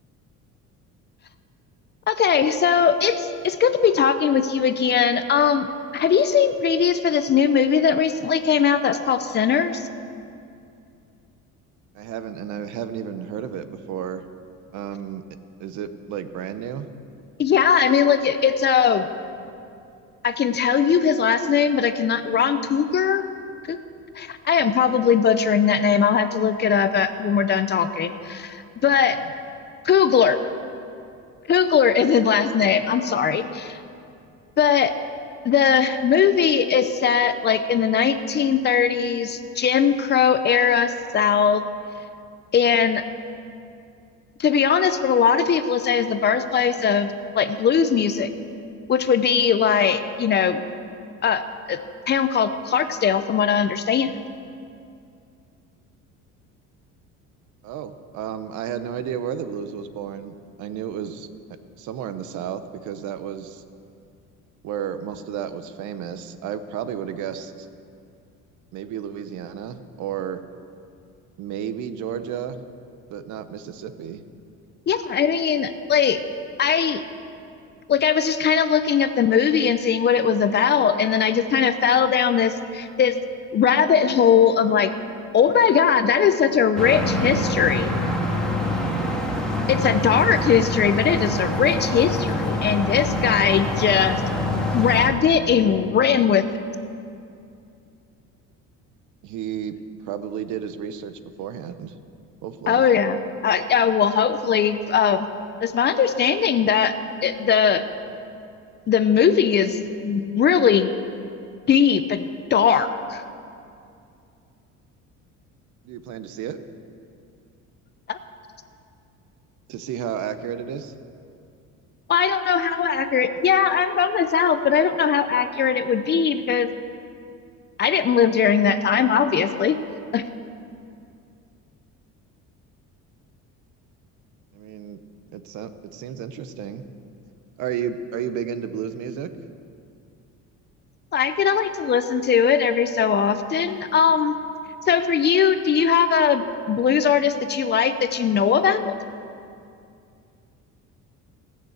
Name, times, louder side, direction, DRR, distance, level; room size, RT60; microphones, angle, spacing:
voice 1, 2.1-5.7 5.9-9.9 17.4-19.1 20.2-23.2 23.7-23.8 24.1-29.2 29.8-30.4 31.5-33.8 34.6-34.9 35.4-41.6 42.5-43.0 44.4-48.3 48.9-50.6 51.2-51.4 51.7-51.8 52.1-54.1 74.9-76.2 76.6-77.0 77.9-83.2 83.5-84.9 85.3-87.9 89.7-94.2 94.7-96.4 102.7-105.3 105.6-106.9 107.2-107.8 108.9-110.9 111.7-113.2 118.1-118.2 122.1-126.7 127.8-129.8 130.1-130.2 141.1-144.3 144.9-149.0, left 7 dB, 35° left, 11 dB, 0.6 m, -20 dB
voice 2, 11.9-14.2 14.7-15.2 15.6-16.9 29.2-29.3 57.6-61.3 61.8-63.6 64.6-67.7 68.7-70.4 71.4-72.7 73.1-74.2 99.2-99.8 100.0-101.9 102.4-102.8 115.8-116.6 119.7-120.9 134.5-135.0 135.3-136.8 137.6-139.3, right 9 dB, 65° right, 11 dB, 0.9 m, -32 dB
sound 1, 86.8-95.1, left 1 dB, ahead, 1.6 m, -25 dB
17.0 x 6.7 x 8.0 m, 2.5 s
cardioid pair, 125°, 32 cm